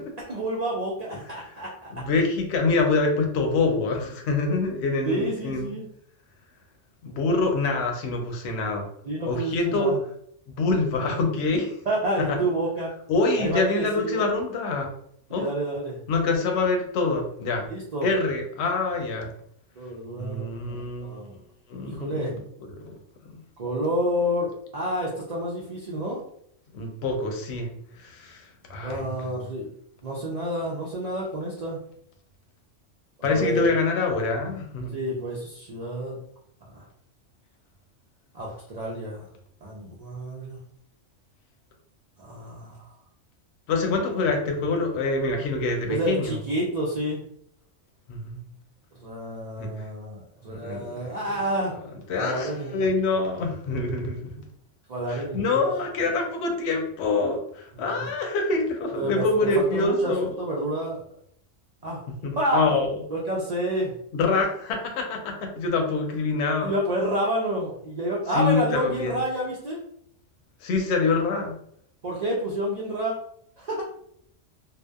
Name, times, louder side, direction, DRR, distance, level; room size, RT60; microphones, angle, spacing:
voice 1, 0.3-1.9 5.0-5.9 9.0-10.0 11.9-12.9 13.4-14.3 15.3-16.0 17.7-18.1 19.8-21.4 21.8-22.3 23.6-26.2 28.8-29.7 30.0-31.8 33.2-33.7 34.9-36.1 36.7-36.8 38.3-39.2 39.6-40.6 42.2-42.9 45.9-47.2 49.0-51.7 52.2-52.9 54.9-55.7 57.8-58.1 58.9-61.0 61.8-62.0 62.4-62.7 63.1-63.9 66.6-69.8 72.0-73.1 73.6-73.8, right 1 dB, 85° right, -4 dB, 0.3 m, -29 dB
voice 2, 1.9-5.7 7.0-8.9 9.3-9.9 10.6-11.7 12.3-12.4 13.1-14.9 15.3-15.5 16.1-17.7 18.0-19.3 20.2-21.2 21.7-22.4 22.7-23.0 26.7-27.7 28.0-29.1 33.2-35.0 43.7-46.4 48.1-48.4 49.6-49.7 50.5-50.9 52.1-54.2 55.1-60.3 62.2-63.0 64.1-66.7 68.3-69.2 70.6-71.6, left 3 dB, 70° left, 3 dB, 0.8 m, -25 dB
2.7 x 2.0 x 2.3 m, 0.69 s
omnidirectional pair, 1.3 m